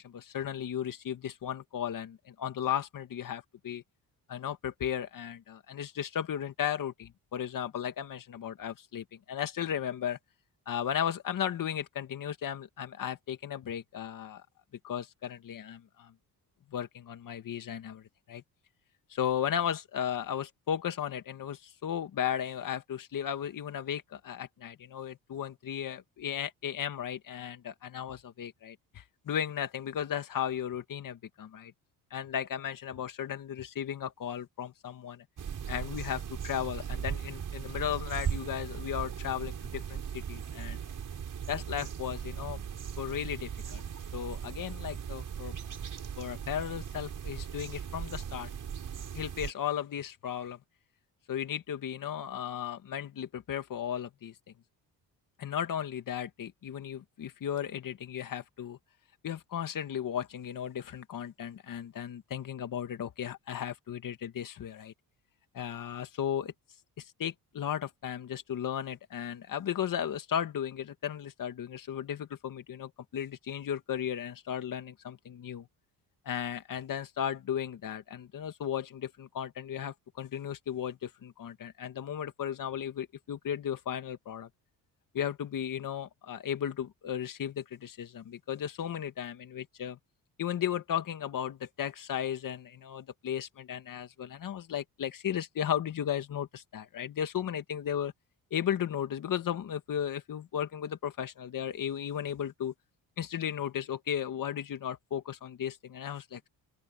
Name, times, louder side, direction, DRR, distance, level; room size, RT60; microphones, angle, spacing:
voice 1, 0.0-3.8 4.3-10.2 10.7-14.4 14.8-16.1 16.7-18.4 19.1-31.7 32.1-35.2 35.7-40.8 41.5-42.6 43.0-43.8 44.1-45.5 46.2-48.5 49.1-50.6 51.3-54.3 55.4-58.8 59.2-64.9 65.5-66.5 67.0-75.7 76.3-84.5 85.1-90.0 90.4-98.1 98.5-102.7 103.2-106.5, left 9 dB, 55° left, 2.1 m, -35 dB
sound 1, 35.4-49.5, right 8 dB, 50° right, 5.6 m, -38 dB
open air
cardioid pair, 100°, 39 cm